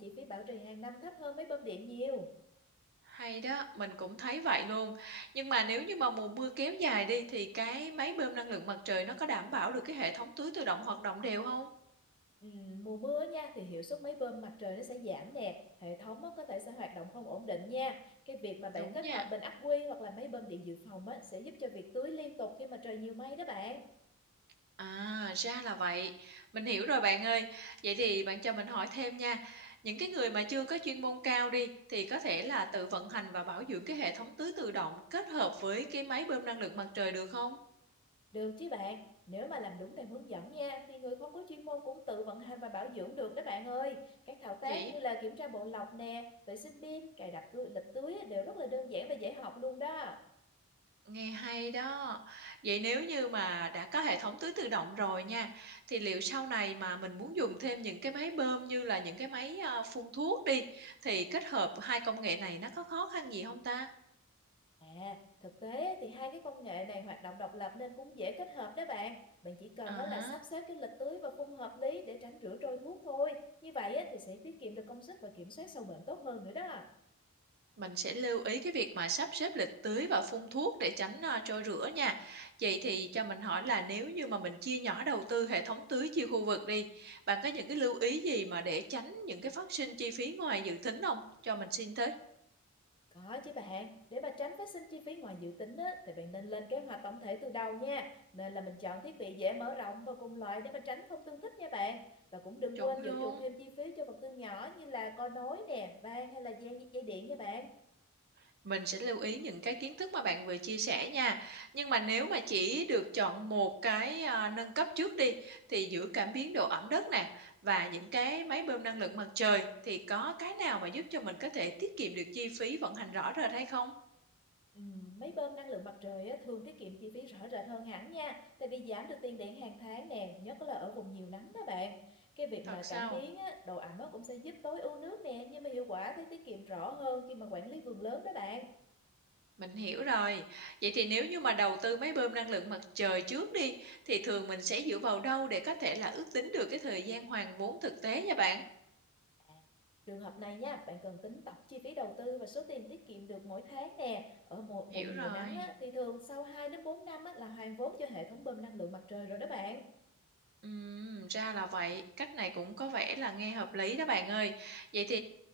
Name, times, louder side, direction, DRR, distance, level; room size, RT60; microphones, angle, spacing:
voice 1, 0.0-2.3 12.4-15.5 15.8-18.0 18.3-23.8 38.3-39.0 39.3-50.1 64.8-69.1 69.4-76.9 93.1-98.1 98.3-102.0 102.3-107.7 124.7-138.7 149.5-149.6 150.1-154.2 154.5-159.8, left 2 dB, 20° left, 3 dB, 0.9 m, -42 dB
voice 2, 3.1-11.7 18.8-19.2 24.8-37.6 44.7-44.9 51.1-63.9 69.9-70.4 77.8-92.1 103.1-103.3 108.6-123.9 132.7-133.2 139.6-148.6 154.9-155.7 160.6-165.2, right 3 dB, 45° right, 8 dB, 0.6 m, -35 dB
13.0 x 11.0 x 2.8 m, 0.77 s
head